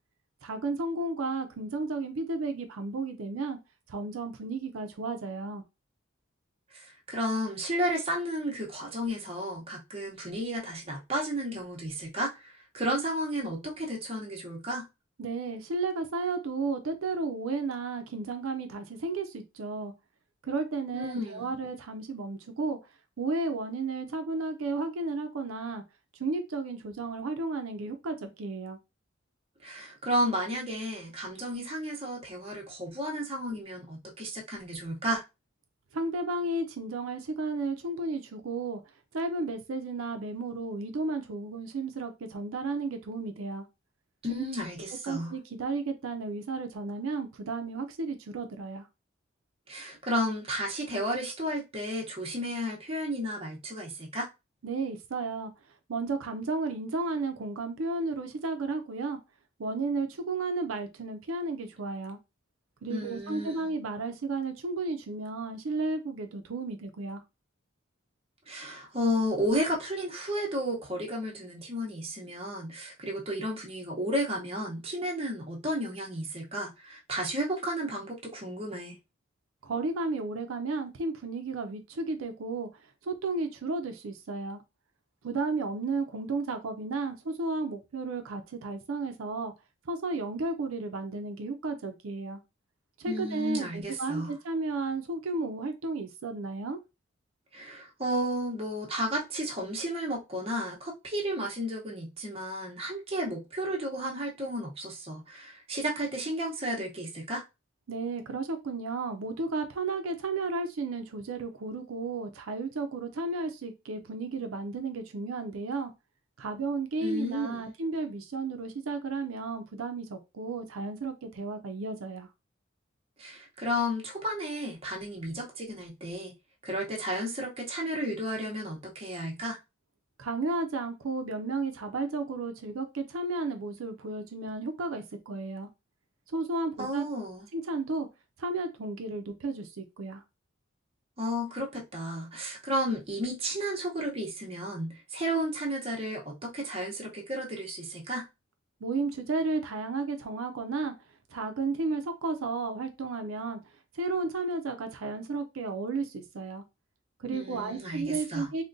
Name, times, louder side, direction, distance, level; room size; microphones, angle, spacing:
voice 1, 0.4-3.6 3.9-5.6 15.2-19.9 20.4-22.8 23.2-25.8 26.2-28.8 35.9-38.8 39.1-43.6 44.3-44.4 45.0-48.9 54.6-55.5 55.9-59.2 59.6-62.2 62.8-67.2 79.6-84.6 85.2-89.5 89.9-92.4 93.0-96.8 107.9-115.9 116.4-122.3 130.2-135.7 136.3-137.0 137.5-138.1 138.4-140.2 148.8-150.9 151.3-153.6 153.9-156.6 157.2-158.6, right 3 dB, 85° right, 0.5 m, -33 dB
voice 2, 6.7-14.9 20.9-21.5 29.6-35.2 44.2-45.3 49.7-54.3 62.9-63.7 68.5-79.0 93.1-94.3 97.5-107.4 117.0-117.7 123.2-126.3 126.6-129.6 136.8-137.5 141.2-148.3 157.3-158.5, equal, 30° right, 0.8 m, -33 dB
3.6 x 2.2 x 2.5 m
head